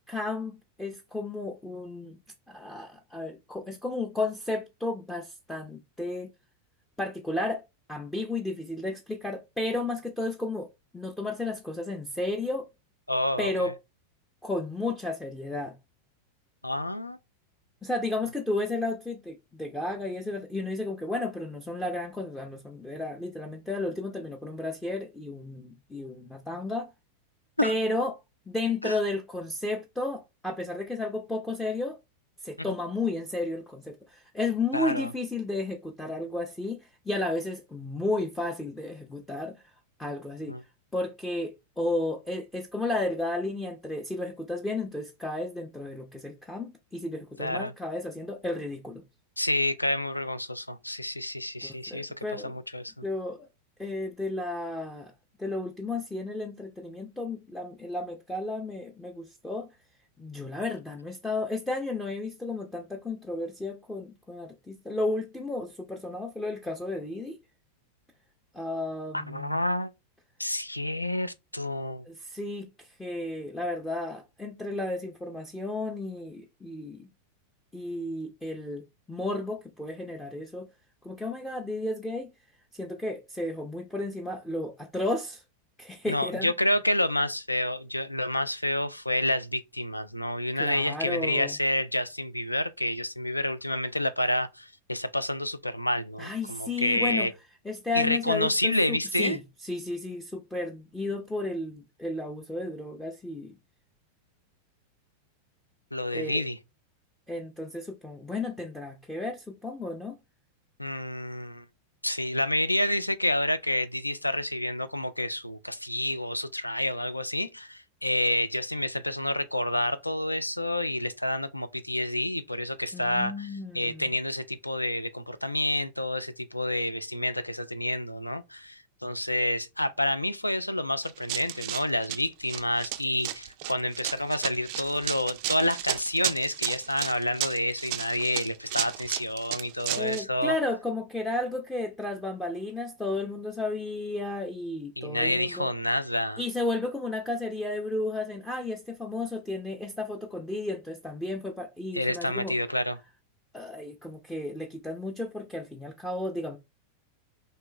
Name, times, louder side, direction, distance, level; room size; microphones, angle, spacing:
voice 1, 0.1-2.2 2.5-6.3 7.0-7.6 7.9-10.7 10.9-12.7 13.4-13.8 14.4-15.7 17.8-26.9 27.6-28.2 28.5-32.0 32.4-39.6 40.0-40.5 40.9-49.0 51.6-52.6 53.0-53.5 53.8-55.1 55.4-59.7 60.2-67.4 68.5-69.6 72.1-77.1 77.7-80.7 81.0-82.3 82.7-85.4 85.8-86.5 90.6-91.5 96.2-97.3 97.6-103.6 106.1-106.4 107.3-110.2 122.9-124.1 140.0-145.7 146.4-152.5 153.5-156.6, left 2 dB, 5° left, 0.5 m, -33 dB
voice 2, 13.1-13.7 16.6-17.2 27.6-27.7 28.8-29.0 32.6-32.7 34.7-35.1 40.5-40.6 47.4-47.7 49.4-53.0 69.1-69.9 70.4-72.0 86.1-97.3 97.9-99.4 105.9-106.6 110.8-111.6 112.0-140.5 145.0-146.4 151.9-153.0, left 1 dB, 85° left, 0.3 m, -29 dB
Run, 131.0-140.2, right 14 dB, 50° right, 0.3 m, -33 dB
3.2 x 2.6 x 3.6 m
figure-of-eight pair, 90°, 0 cm